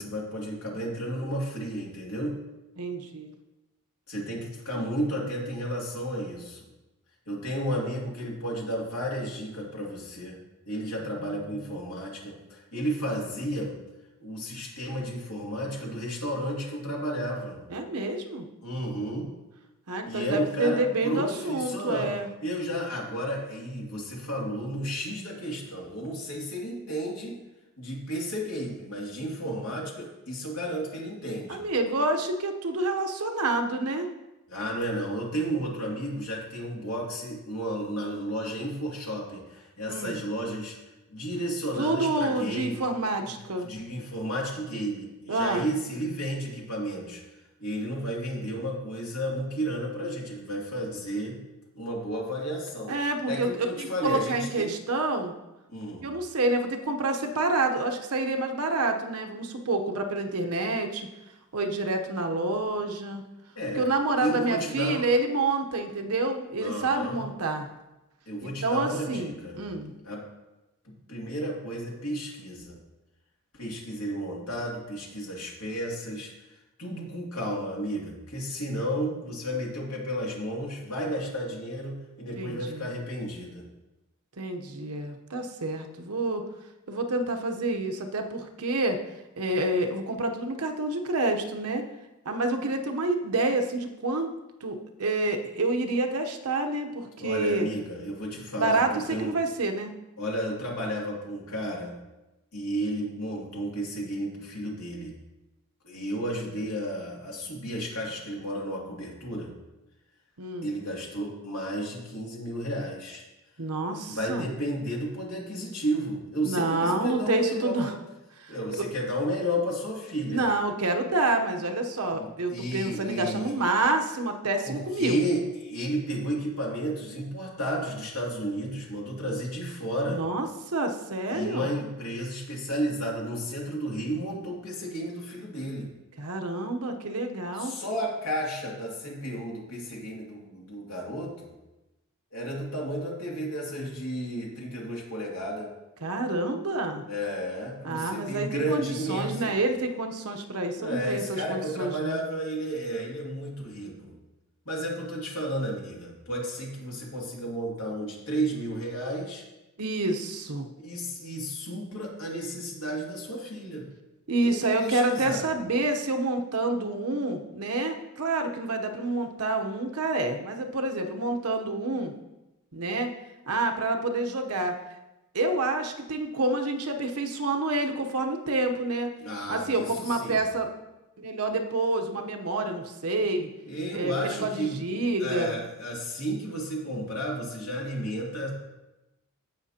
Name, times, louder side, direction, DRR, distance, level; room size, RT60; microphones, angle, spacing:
voice 1, 0.0-2.5 4.1-6.6 7.3-10.4 10.7-13.7 14.2-17.6 18.6-19.3 20.1-22.1 22.4-27.3 27.8-31.6 34.5-40.7 41.1-42.8 43.3-47.2 47.6-51.4 51.7-53.0 53.3-54.7 55.7-56.1 63.6-63.8 64.2-65.1 66.6-67.2 68.3-69.6 70.0-70.2 70.8-72.8 73.5-76.3 76.8-83.7 97.2-99.4 100.2-102.0 102.5-105.1 105.8-109.5 110.6-113.2 114.1-117.9 118.5-120.4 122.2-123.6 124.7-130.2 131.3-135.9 137.5-141.5 142.3-145.7 147.1-149.6 150.8-153.9 154.7-159.4 160.8-163.9 164.4-165.5 179.2-179.9 180.2-180.4 183.7-184.8 185.2-188.5, equal, 75° left, -3 dB, 2.5 m, -32 dB
voice 2, 2.8-3.3 11.3-11.7 17.7-18.5 19.9-22.3 31.5-34.1 39.9-40.2 41.8-43.7 45.3-45.6 52.9-55.3 56.0-61.1 61.5-63.2 63.8-67.7 68.4-69.9 82.4-82.9 84.4-86.5 86.9-89.0 89.4-91.8 92.2-94.3 94.6-97.7 98.6-99.9 110.4-110.7 113.6-114.5 116.4-117.9 118.4-118.9 120.3-125.2 130.1-131.7 136.2-137.7 146.0-147.0 147.8-152.2 159.8-160.7 164.3-172.1 172.7-173.1 173.5-174.8 175.3-179.1 179.5-180.7 181.2-183.5 183.9-185.6, right 2 dB, 85° right, 4 dB, 0.9 m, -28 dB
16.0 x 5.8 x 2.9 m, 1.0 s
head